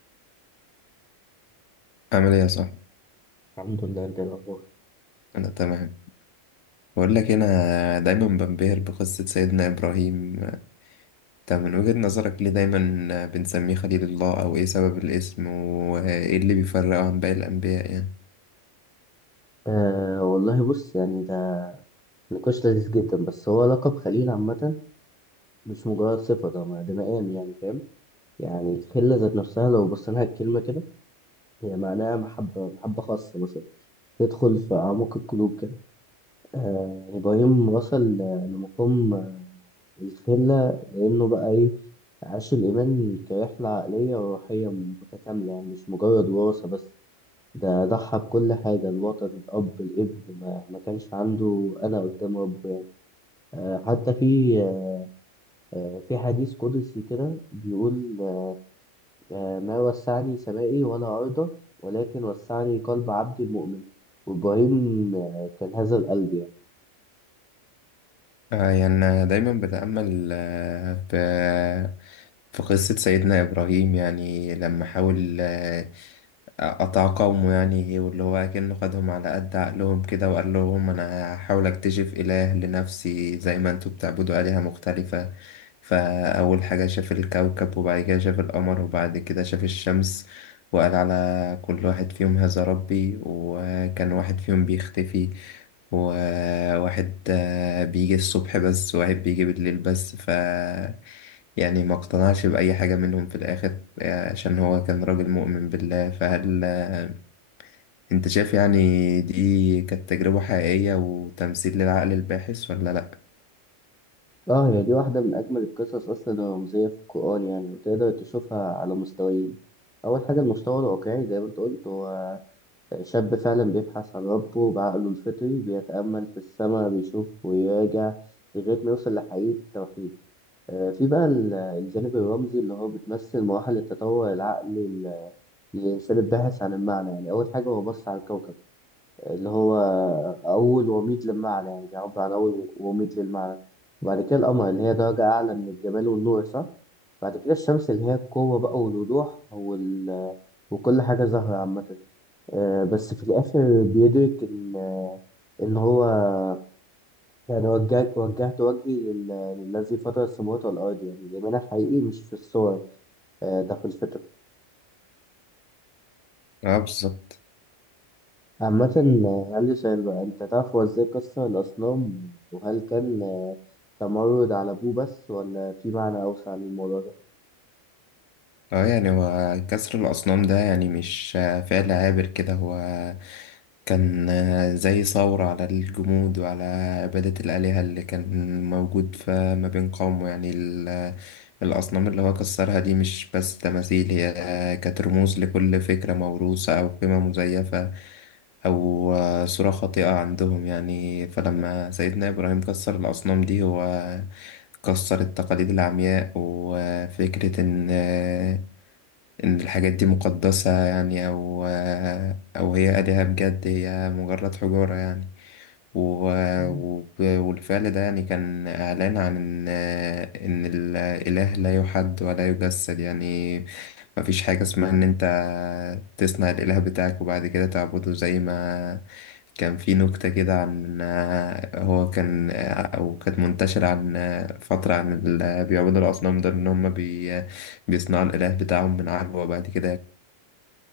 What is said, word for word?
عامل ايه يا صاحبي؟ الحمد لله. انت ايه الاخبار؟ انا تمام. بقول لك انا دايما بنبهر بقصة سيدنا ابراهيم. انت من وجهة نظرك ليه دايما بنسميه خليل الله، او ايه سبب الاسم، وايه اللي بيفرقه عن باقي الانبياء يعني؟ آه والله بص، يعني ده نقاش لذيذ جدا. بس هو لقب خليل عامة مش مجرد صفة، ده ما- ده مقام، يعني فاهم. يعني الخلة ذات نفسها لو بصينا لها الكلمة كده، هي معناها محبة محبة خاصة مثلا، تدخل في أعماق القلوب كده. آه يعني إبراهيم وصل آه، لمقام آه، الخلة لأنه بقى إيه، عاش الإيمان كرحلة عقلية وروحية متكاملة، يعني مش مجرد وراثة بس. ده ضحى بكل حاجة، الوطن، الأب، الابن، ما, ما كانش عنده أنا قدام ربه يعني. آه، حتى في آه، آه، في حديث قدسي كده بيقول آه، ما وسعني سمائي ولا أرضه، ولكن وسعني قلب عبدي المؤمن. وإبراهيم آه، كان هذا القلب يعني. آه يعني أنا دايما بتأمل آه، في في قصة سيدنا إبراهيم، يعني لما حاول آه، قطع قومه، يعني واللي هو كأنه خدهم على قد عقلهم كده، وقال لهم أنا هحاول أكتشف إله لنفسي زي ما أنتوا بتعبدوا آلهة مختلفة. فأول حاجة شاف الكوكب، وبعد كده شاف القمر، وبعد كده شاف الشمس، وقال على كل واحد فيهم هذا ربي. وكان واحد فيهم بيختفي، وواحد آه، بيجي الصبح بس، وواحد بيجي بالليل بس. ف يعني ما اقتنعش بأي حاجة منهم في الآخر، آه، عشان هو كان راجل مؤمن بالله. فهل آه، انت شايف يعني دي كانت تجربة حقيقية وتمثيل للعقل الباحث ولا لأ؟ اه، هي دي واحدة من أجمل القصص أصلا الرمزية في القرآن يعني، وتقدر تشوفها على مستويين. أول حاجة المستوى الواقعي زي ما أنت قلت، هو شاب فعلا بيبحث عن ربه بعقله الفطري، بيتأمل في السماء، بيشوف ويراجع لغاية ما يوصل لحقيقة التوحيد. آه، في بقى ال- الجانب الرمزي اللي هو بتمثل مراحل التطور العقلي ل- للإنسان الباحث عن المعنى. يعني أول حاجة هو بص على الكوكب، اللي هو أول وميض للمعنى، يعني بيعبر عن أول وميض للمعنى. وبعد كده القمر اللي هي درجة أعلى من الجمال والنور، صح؟ بعد كده الشمس اللي هي القوة بقى والوضوح وال... وكل حاجة ظاهرة عامة. آه، بس في الآخر بيدرك إن آه، إن هو يعني وجهت وجهت وجهي لل- للذي فطر السماوات والأرض. يعني الإيمان الحقيقي مش في الصور، آه، ده في الفطرة. اه، بالظبط. عامة آه، عندي سؤال بقى، أنت تعرف هو إزاي كسر الأصنام؟ وهل كان آه، تمرد على أبوه بس، ولا في معنى أوسع للموضوع ده؟ اه، يعني هو كسر الأصنام ده يعني مش آه، فعل عابر كده. هو كان آه، زي ثورة على الجمود وعلى عبادة الآلهة اللي كان موجود في ما بين قومه. يعني ال- الأصنام اللي هو كسرها دي مش بس تماثيل، هي كانت رموز لكل فكرة موروثة أو قيمة مزيفة، أو آه، صورة خاطئة عندهم يعني. فلما سيدنا إبراهيم كسر الأصنام دي، هو كسر التقاليد العمياء، وفكرة إن إن الحاجات دي مقدسة يعني، أو أو هي آلهة بجد، هي مجرد حجارة يعني. و- و- والفعل ده يعني كان إعلان عن إن إن الإله لا يحد ولا يجسد يعني. مفيش حاجة اسمها إن أنت تصنع الإله بتاعك وبعد كده تعبده. زي ما كان في نكتة كده عن هو كان أو كانت منتشرة عن فترة عن اللي بيعبدوا الأصنام ده، إن هما بي بيصنعوا الإله بتاعهم من عجوة وبعد كده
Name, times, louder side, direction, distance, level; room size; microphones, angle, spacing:
voice 1, 2.1-2.8 5.3-5.9 7.0-10.6 11.5-18.1 68.5-72.2 72.5-76.2 76.6-95.6 95.9-107.2 108.1-113.1 166.6-167.1 178.7-183.6 183.9-198.3 198.6-208.6 209.4-240.0, left 9 dB, 75° left, 1.1 m, -24 dB
voice 2, 3.6-4.6 19.6-21.8 22.3-24.7 25.7-27.8 28.4-30.8 31.6-33.7 34.2-35.8 36.5-39.5 40.0-41.7 42.2-45.0 45.3-46.8 47.5-52.8 53.5-55.1 55.7-56.8 57.1-58.6 59.3-61.5 61.8-63.8 64.3-66.5 114.5-119.5 120.0-122.4 122.9-126.3 126.6-128.2 128.5-130.1 130.7-135.3 135.7-138.4 139.2-143.6 144.0-146.7 147.2-150.4 150.7-151.8 152.5-155.2 155.6-156.6 157.5-162.2 162.5-162.8 163.4-164.2 168.6-173.5 174.0-177.1 216.6-216.8, equal, 5° left, 1.0 m, -25 dB
10.0 x 10.0 x 5.4 m
omnidirectional pair, 1.3 m